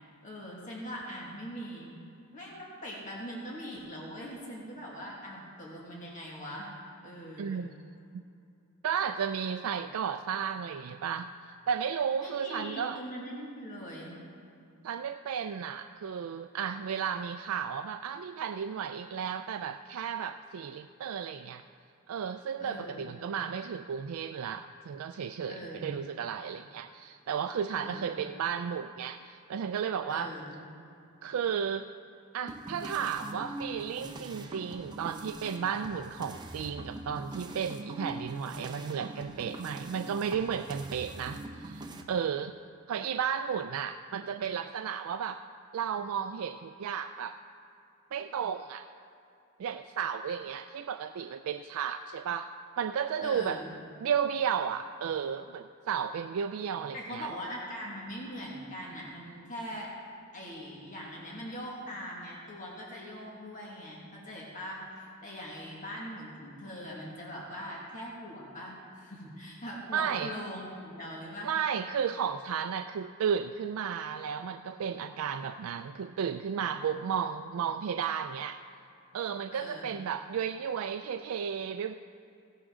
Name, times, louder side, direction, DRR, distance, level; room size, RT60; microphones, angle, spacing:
voice 1, 0.2-1.9 2.3-6.7 7.0-7.7 12.2-14.2 22.6-23.2 25.5-26.0 27.7-28.1 30.1-30.6 53.2-53.8 56.9-59.9 60.3-71.5 79.5-80.1, equal, 35° left, -4 dB, 1.8 m, -42 dB
voice 2, 7.4-7.7 8.1-8.2 8.8-11.3 11.7-13.0 14.8-21.6 22.1-30.3 31.2-31.9 32.3-42.5 42.9-45.4 45.7-47.4 48.1-48.9 49.6-52.5 52.8-53.6 54.0-57.3 69.9-70.3 71.4-78.6 79.1-81.9, right 7 dB, 75° right, 8 dB, 0.3 m, -33 dB
sound 1, 32.5-42.0, right 1 dB, 20° right, 0.7 m, -43 dB
16.5 x 11.0 x 3.7 m, 2.7 s
head